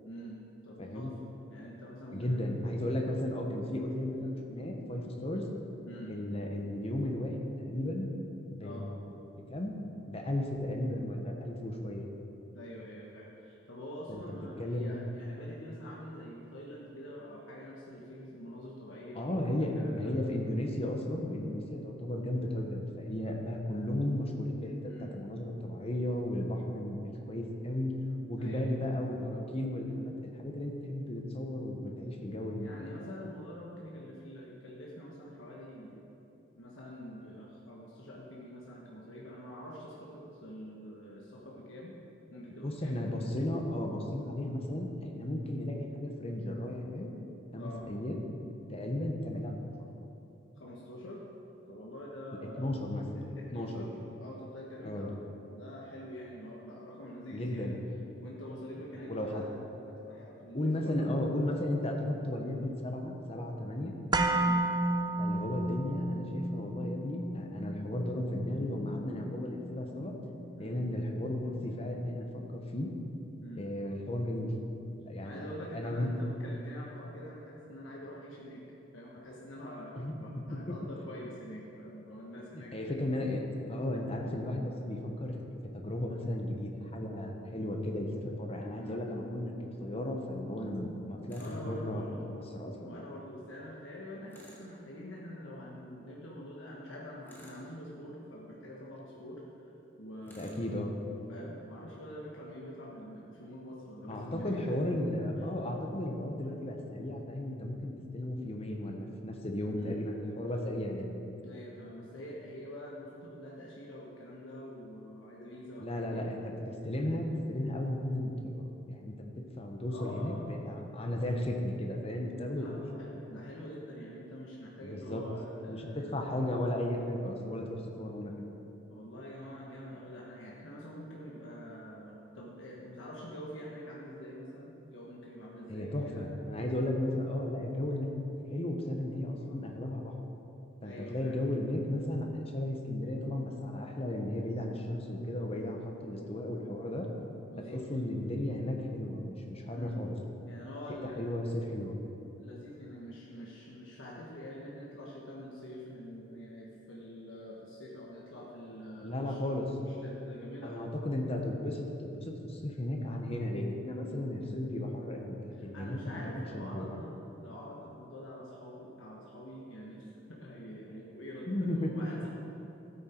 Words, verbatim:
امم فاهم؟ تحفه يعني، انت مثلا في جدا. عايز اقول لك مثلا اه كان في اوتيل مثلا شفناه فايف ستارز، امم اليوم الواحد تقريبا ب... اه بكام؟ ب ألف تقريبا ولا ب ألف وشويه. ايوه ايوه فاهم. طب هو فانت اصلا بتتكلم. هي يعني بالي دي مثلا عامله زي تايلاند كده او حاجه، نفس فكره المناظر الطبيعيه اه هي والكلام ما ده؟ هي في اندونيسيا اصلا، واندونيسيا تعتبر جنب تايلاند، فهي بقى كلهم مشهورين بالحته بتاعت امم المناظر الطبيعيه والبحر ال- الكويس قوي، وجبال ايوه. بقى وبراكين والحاجات الحاجات اللي انت تحب تتصور وتعيش في الجو ده. يعني مثلا الموضوع ده ممكن يكلف يكلفنا مثلا حوالي مثلا ب خمستاشر ألف جنيه مثلا كمصاريف. انا ما اعرفش صراحه ال- السفر بكام، ممكن تبقى بص احنا بكام؟ بصينا اه بصينا عليها مثلا، احنا ممكن نلاقي حاجه في رينج رايح جاي خمس اه ايام تقريبا تعملها ب اتناشر. خمستاشر. طب والله ده اتناشر مثلا، اتناشر اتناشر. اه. اه طب ده جميل اه قوي. ده حلو يعني، اللي هو لا رقم لذيذ يعني. جدا. وانت مصاريفك هناك ولو هت بقى هتبقى ح- في قول اللذيذ مثلا برضه. اه قول مثلا انت هتحط وليكن سبعة سبعة تمانية، امم فاللي هو الدنيا انا شايفها والله يا ابني. انا الحوار ضرب في دماغي لما قعدنا انا وهو نحسبها سوا، لقينا امم ان الحوار مجزي فعلا ان احنا نفكر فيه. امم آه، الحوار جميل عايز يعني. اقول لك، انت انا وانت. انت بتكلمني عن الحوار كده، انا حاسس ان انا عايز اروح اعيش هناك، فاهم؟ حاسس ان انا ه- هتقدر كويس هناك، فاهم؟ اللي هو الناس هي هناك. فكرة ان انا انت اه انت عارف الواحد بس بيفكر في تجربة مثلا جديدة، حاجة حلوة كده يسافر بره. يعني عايز اقول لك انا عمري ما ركبت طيارة، فاللي هو انا ما ما طلعتش وانا بره برضو مصر اصلا. وانا برضو بس انا متهيألي بقى ان احنا اصلا محتاجين ان احنا لو هنبدا الموضوع ده، انا مش عارف انا احنا هنعمل باسبور، فمحتاج اطلع باسبور و... ده اكيد اه. وفاهم. ما اعرفش بقى ده بيطلع بايه، بيطلع بال- بشمول مصر ولا بيطلع اعتقد بايه؟ حوار ال اه اعتقد الحوار دلوقتي بقى سريع، فاهم؟ انت ممكن تستلمه في يومين ولا في نفس اليوم امم تقريبا، الحوار بقى سريع يعني. ايوه تمام. بس هي هي بقى المفروض تاخد لها تأشيرة والكلام ده، وعايزة فيزا لا وحاجات لا لا، كده؟ انت بتستلمها بتستلمها اول ما تنزل من الطيارة. يعني انت بتدفع وتوصل هناك اه بقى عاملة زي الختم كده، فاهم؟ بتاخده طب وتمشي. حلو، ده حلو جدا يعني. انت مش محتاج اللي بالظبط، هو ت... مش هتدفع حاجة ولا اي حاجة اصلا، ولا تروح سفارة ولا كده. والله يا جماعة جامد قوي ده. احنا يعني احنا مثلا ممكن نبقى، طب إيه، ما تعرفش الجو فيها هناك عامل ازاي؟ مثلا الجو ممكن يبقى عامل هي ازاي تحفة. كده؟ انا عايز اقول لك مثلا اه لا الجو هناك حلو بسبب ان هي اصلا اغلبها بحر. فانت ايوه تلاقي فاهم. الجو هناك مثلا شبه اسكندرية طبعا، بس على احلى لان هي بعيدة عن الشمس وكده، وبعيدة عن خط الاستواء والحوار ده. فتحس بالظبط. ان الدنيا هناك حلوة، مش مش حر امم خالص. يعني هو شتاء حلوة صيف حلوة. لذيذ يعني، مش مش مش فهتفرق يعني ان احنا نطلع شتاء من صيف، من يعني في ال... في الصيف، او نطلع في ال... في لا لا الش... في خالص. الشتاء. ده جميل انا قوي. اعتقد انت هتتبسط هتتبسط في الصيف هناك عن هنا، لان هنا مثلا الصيف بيبقى حر قوي، لكن انا هناك مش ما عارف، اعتقدش لو ان بيبقى حر. عرضنا لو عرضنا الموضوع ده على اصحابي على اصحابي يعني هيبقوا ايه ردة فعلهم معانا؟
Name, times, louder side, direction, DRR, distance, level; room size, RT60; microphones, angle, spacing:
voice 1, 0.0-1.1 1.5-2.5 5.9-6.1 8.6-8.9 12.5-20.2 24.9-25.1 28.4-28.6 32.6-36.0 36.6-42.0 42.3-43.0 47.6-47.8 50.6-51.2 51.7-52.7 53.1-53.9 54.2-55.2 55.5-57.8 58.2-59.6 59.9-61.2 64.3-64.6 70.5-70.7 73.4-73.6 75.2-78.6 78.9-82.9 88.7-89.0 91.3-92.3 92.8-99.7 100.0-100.8 101.3-104.7 105.6-105.7 109.7-110.0 111.4-116.2 119.9-120.5 122.4-126.4 128.9-136.2 140.8-141.4 147.5-147.8 149.7-150.0 150.5-151.3 152.4-159.4 159.8-160.9 164.0-164.2 165.6-172.3, equal, 70° left, -4 dB, 1.3 m, -46 dB
voice 2, 0.8-1.1 2.1-5.5 6.1-8.1 8.5-9.2 9.5-9.8 10.1-12.1 14.1-14.2 14.6-14.9 19.1-27.9 28.3-32.8 42.6-44.9 45.1-47.1 47.5-48.3 48.7-49.7 52.6-53.2 53.5-53.7 54.8-55.1 57.3-57.8 59.1-59.4 60.5-64.0 65.2-70.1 70.6-72.9 73.6-74.5 75.1-75.5 75.7-76.4 80.0-80.8 82.5-83.4 83.7-85.4 85.7-89.5 89.8-92.9 100.3-100.9 104.1-111.2 115.8-122.7 123.1-123.2 124.8-125.2 125.7-128.5 135.7-138.1 138.5-140.1 140.8-147.1 147.6-150.1 150.9-151.9 159.0-159.8 160.6-166.2 166.5-167.0 171.5-172.0, left 1 dB, 30° left, 2 dB, 1.0 m, -35 dB
sound 1, 64.1-72.2 72.5-72.6, right 2 dB, 20° right, 0.5 m, -34 dB
Tools, 91.3-91.6 94.3-94.7 97.2-97.7 100.2-100.7, equal, 10° left, 1.3 m, -54 dB
13.0 x 9.0 x 4.5 m, 2.9 s
head